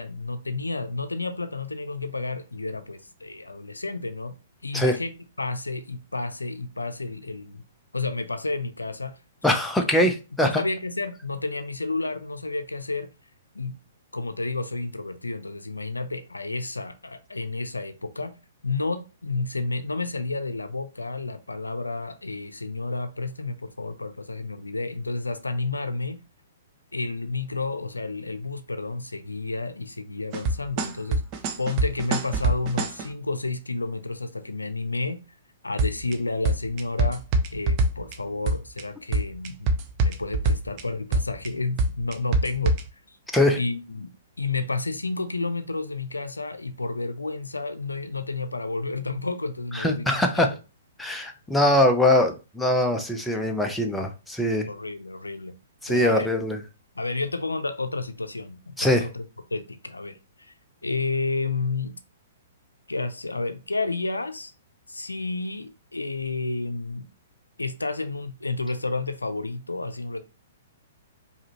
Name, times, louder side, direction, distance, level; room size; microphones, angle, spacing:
voice 1, 0.0-4.3 4.6-5.1 5.4-7.6 7.9-9.2 9.9-10.1 10.4-13.1 13.5-13.8 14.1-18.3 18.6-26.2 26.9-31.2 31.6-35.2 35.6-37.2 37.5-39.7 40.0-42.8 43.1-43.2 43.6-44.1 44.4-50.5 54.6-55.5 55.9-56.3 57.0-59.2 59.5-60.5 60.8-62.0 62.9-64.5 64.9-67.0 67.6-70.2, left 3 dB, 85° left, 0.5 m, -31 dB
voice 2, 9.4-10.6 43.3-43.6 49.7-50.5 51.0-54.7 55.8-56.6 58.8-59.1, left 1 dB, 5° left, 0.6 m, -22 dB
sound 1, 30.3-33.0 35.8-36.1 36.4-38.1 38.5-38.8 39.1-40.8 41.1-41.5 41.8-42.8, right 2 dB, 35° right, 0.6 m, -23 dB
4.8 x 2.7 x 3.0 m
figure-of-eight pair, 115°, 0 cm